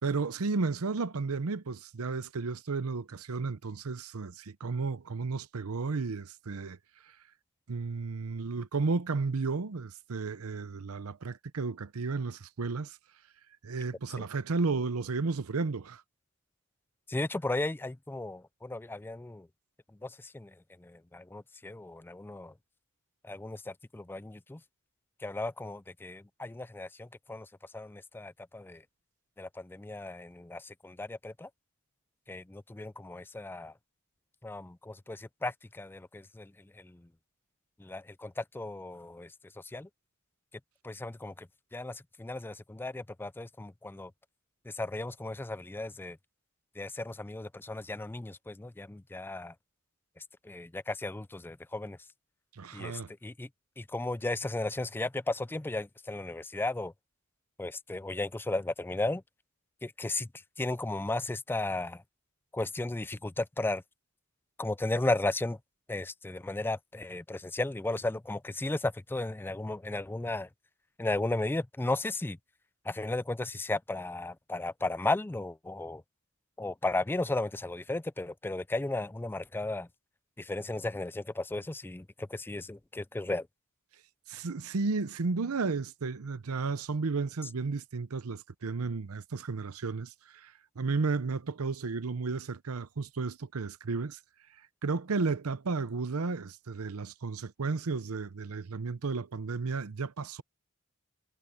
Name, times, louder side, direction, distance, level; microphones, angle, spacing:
voice 1, 0.0-6.8 7.0-7.2 7.7-13.0 13.6-16.0 52.5-53.1 84.3-94.2 94.6-100.4, right 4 dB, 85° right, 0.7 m, -33 dB
voice 2, 17.1-19.5 20.0-20.5 20.8-22.5 23.2-24.6 25.2-27.5 27.7-28.8 29.4-31.5 32.3-33.7 34.4-36.5 36.8-37.0 37.8-39.3 39.7-39.9 40.8-41.5 41.7-44.1 44.8-46.2 46.8-49.5 50.5-52.0 52.7-53.5 53.8-56.9 57.6-59.2 59.8-60.3 60.6-62.0 62.5-63.8 64.6-65.6 65.9-70.5 71.0-72.4 72.9-76.0 76.6-79.9 80.4-83.5, left 2 dB, 10° left, 0.4 m, -35 dB
head